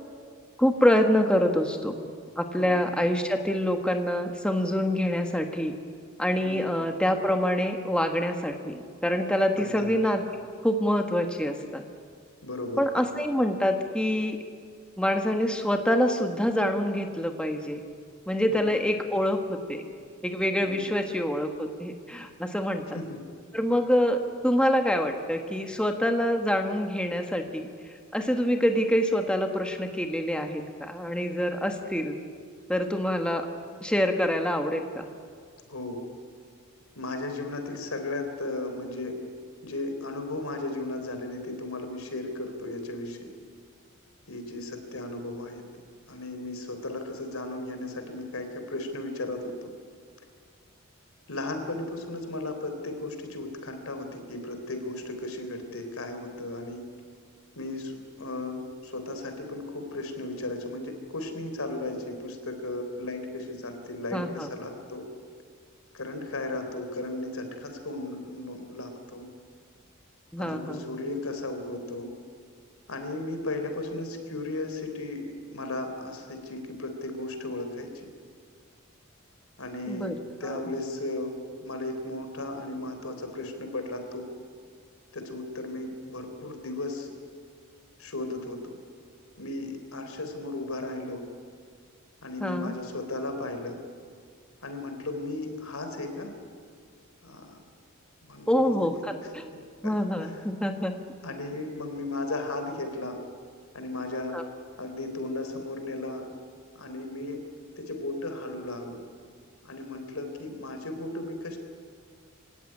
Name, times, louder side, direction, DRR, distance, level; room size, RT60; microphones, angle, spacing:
voice 1, 0.6-2.1 2.4-5.8 6.2-11.8 12.8-14.4 15.0-17.8 18.3-19.8 20.2-22.8 23.5-27.7 28.1-32.2 32.7-33.5 33.8-35.0 64.1-64.5 70.3-70.8 79.9-80.1 80.5-80.6 92.4-92.7 98.5-98.9 99.3-99.5 99.8-100.9 104.3-104.5, equal, 5° left, 4 dB, 1.4 m, -26 dB
voice 2, 6.4-6.7 9.5-9.9 12.4-12.8 18.5-18.6 20.6-20.9 22.9-23.2 35.7-36.0 37.0-39.2 39.6-43.3 44.3-45.6 46.1-49.7 51.3-56.8 57.6-65.1 65.9-69.3 70.4-72.1 72.9-75.2 75.5-78.1 79.6-80.1 80.4-81.3 81.6-84.3 85.1-87.1 88.0-88.8 89.4-91.2 92.2-93.8 94.6-96.3 97.2-97.6 98.2-98.8 99.2-99.3 99.8-99.9 100.2-100.5 101.2-103.2 103.7-104.4 104.8-106.3 106.8-107.4 107.8-109.0 109.6-111.6, left 2 dB, 85° left, 6 dB, 3.7 m, -35 dB
26.0 x 17.5 x 9.9 m, 2.1 s
head